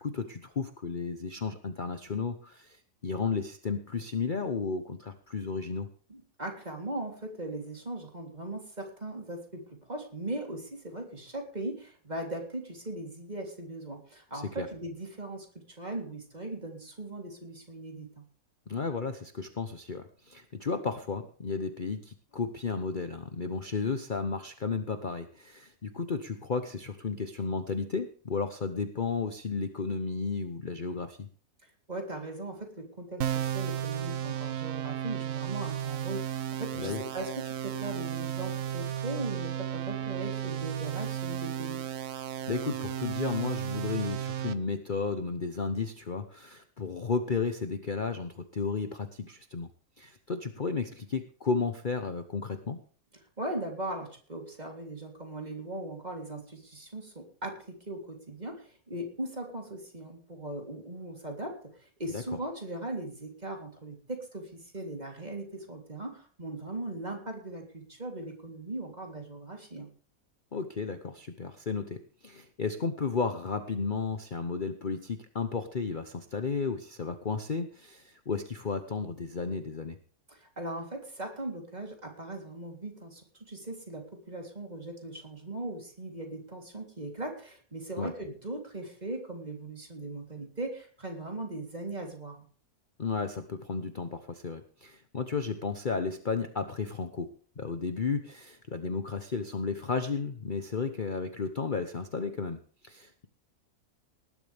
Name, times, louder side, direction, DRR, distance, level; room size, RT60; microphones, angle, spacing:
voice 1, 0.0-5.9 14.3-14.7 18.7-31.3 36.8-37.0 42.5-49.7 50.0-52.8 62.1-62.4 70.5-80.0 88.0-88.1 93.0-97.3 97.6-103.3, left 5 dB, 35° left, 8 dB, 1.0 m, -33 dB
voice 2, 6.1-18.2 31.9-41.8 53.4-57.6 57.9-61.5 61.8-69.9 80.3-92.5, right 2 dB, 25° right, 2 dB, 3.6 m, -39 dB
sound 1, 33.2-44.5, right 10 dB, 60° right, 1.2 m, -34 dB
19.0 x 12.0 x 3.5 m, 0.43 s
omnidirectional pair, 1.6 m